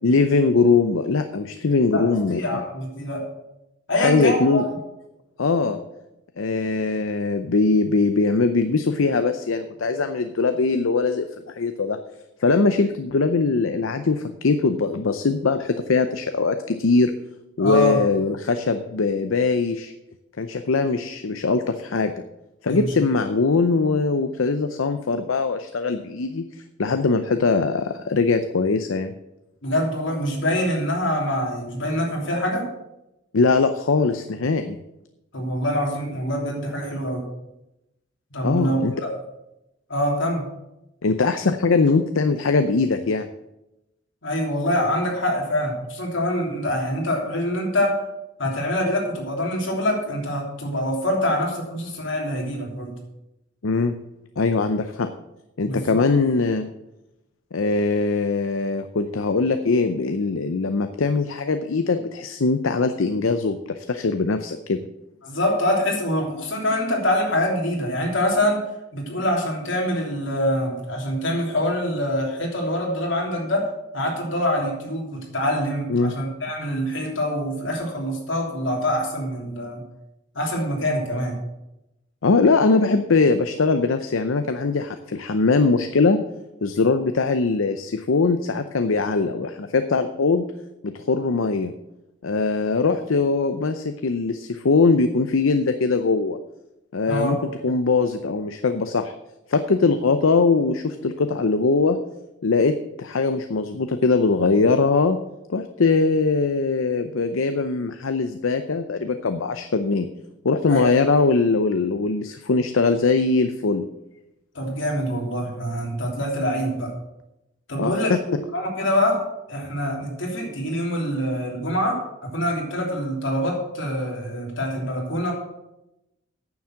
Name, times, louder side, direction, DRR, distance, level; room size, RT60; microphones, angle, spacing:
voice 1, 0.0-2.6 4.0-4.6 5.4-5.8 6.4-12.0 12.4-17.1 17.6-19.9 20.4-22.1 22.6-26.5 26.8-29.1 33.3-34.8 38.4-38.9 41.0-43.3 53.6-53.9 54.4-55.1 55.6-56.7 57.5-64.8 75.9-76.1 82.2-86.2 86.6-90.5 90.8-91.7 92.2-96.4 96.9-97.4 97.6-99.1 99.5-102.0 102.4-105.2 105.5-110.1 110.4-113.9 117.8-118.2, left 4 dB, 90° left, 9 dB, 0.6 m, -21 dB
voice 2, 2.3-3.3 3.9-4.7 17.6-18.0 22.7-22.9 29.6-32.7 35.3-37.2 38.3-39.1 39.9-40.4 44.2-48.0 48.4-52.9 55.6-56.0 65.2-68.6 68.9-73.7 73.9-79.8 80.3-81.4 97.1-97.4 110.7-110.9 114.5-116.9 117.7-118.1 118.5-119.2 119.5-122.0 122.3-125.3, left 1 dB, 70° left, 0 dB, 3.2 m, -25 dB
9.5 x 7.2 x 7.5 m, 0.91 s
head